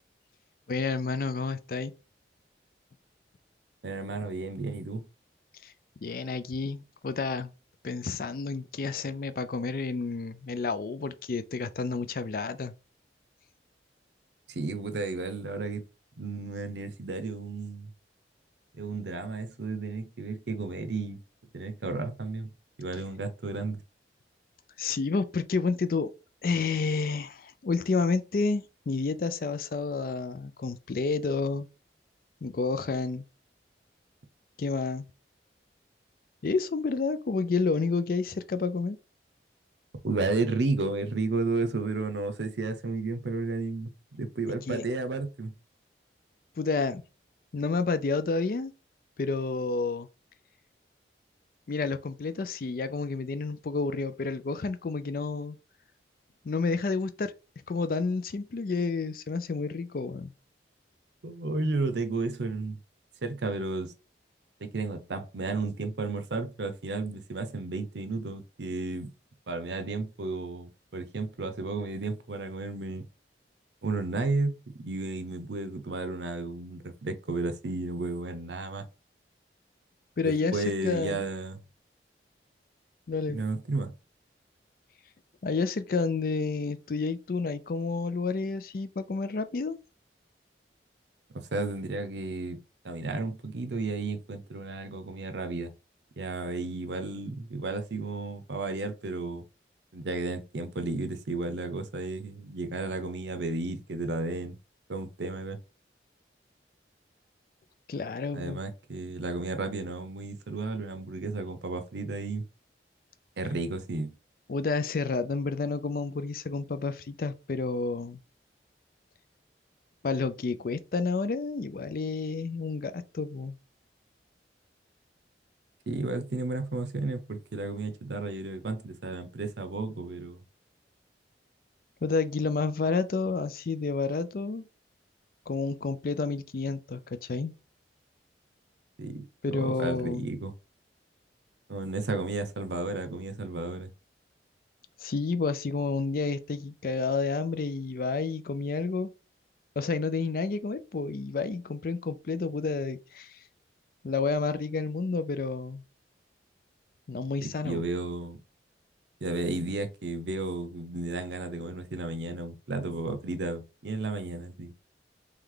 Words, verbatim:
Bueno, hermano, ¿cómo estáis? Bueno, hermano, bien, bien, ¿y tú? Bien, aquí, puta, pensando en qué hacerme para comer en, en la U porque estoy gastando mucha plata. Sí, puta, igual ahora que uno es universitario un- es un drama eso de tener que ver qué comer y tener que ahorrar también. Igual es un gasto grande. Sí, pues porque ponte tú. eh, últimamente mi dieta se ha basado a completo, Gohan, ¿qué más? Eso, en verdad, como que es lo único que hay cerca para comer. Igual es rico, es rico todo eso, pero no sé si hace muy bien para el organismo. Después Es igual que, patea aparte. puta, no me ha pateado todavía, pero mira, los completos sí, ya como que me tienen un poco aburrido, pero el Gohan como que no. No me deja de gustar. Es como tan simple que se me hace muy rico, weón. Oye, yo no tengo eso en cerca, pero es que tengo tan- me dan un tiempo a almorzar, pero al final se me hacen veinte minutos que para mí da tiempo. Por ejemplo, hace poco me dio tiempo para comerme unos nuggets y, y me pude tomar una- un refresco, pero así no pude comer nada más. Pero allá Después cerca, ya dale, no continúa. allá cerca donde estudiáis tú, ¿no hay como lugares así para comer rápido? O sea, tendría que caminar un poquito y ahí encuentro una, algo de comida rápida. Ya ahí igual, igual así como para variar, pero tendría que tener tiempo libre. Si igual la cosa es llegar a la comida, pedir que te la den, todo un tema igual. Claro, po. Además que la comida rápida no es muy saludable, una hamburguesa con papas fritas ahí es rico, sí. Puta, hace rato en verdad no como hamburguesa con papas fritas, pero para lo que cuestan ahora, igual es un gasto, po. Sí, igual tiene buenas promociones porque la comida chatarra, yo creo que cuánto te sale la empresa, poco, pero Puta, aquí lo más barato, así de barato, como un completo a mil quinientos, ¿cachai? sí, todo al Pero rico. Con esa comida salvadora, comida salvadora. sí, pues así como un día que estés cagado de hambre y vas y comí algo. O sea, y no tenéis nada que comer, pues, y vais y compré un completo, puta, de- la wea más rica del mundo, pero no muy Es que yo sano. veo, ya ve, hay días que veo, me dan ganas de comerme así en la mañana, un plato de papas fritas, y en la mañana, sí.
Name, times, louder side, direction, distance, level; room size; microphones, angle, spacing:
voice 1, 0.7-1.9 5.6-5.7 6.0-7.5 7.8-12.7 24.8-26.1 26.4-31.7 32.4-33.2 34.6-35.1 36.4-39.0 44.7-44.8 46.6-47.0 47.5-48.7 49.2-50.1 51.7-55.6 56.4-57.3 57.7-60.3 80.2-81.3 83.1-83.4 85.4-89.8 107.9-108.6 114.5-118.2 120.0-123.5 132.0-134.7 135.5-137.5 139.4-140.3 145.0-149.1 149.8-153.4 154.0-155.8 157.1-157.8, left 4 dB, 50° left, 0.4 m, -30 dB
voice 2, 3.8-5.0 14.5-15.8 16.2-17.9 18.8-21.2 21.5-22.5 22.8-23.8 40.0-43.9 44.2-45.5 61.2-62.8 63.2-63.9 64.7-69.1 69.5-73.0 73.8-78.8 80.2-81.6 83.3-83.9 91.3-92.6 92.8-95.7 96.2-99.4 99.9-104.6 104.9-105.6 108.3-112.4 113.4-114.1 125.9-130.4 139.0-140.5 141.7-143.9 157.4-158.4 159.2-164.7, right 3 dB, 75° right, 0.7 m, -33 dB
3.4 x 3.2 x 3.8 m
head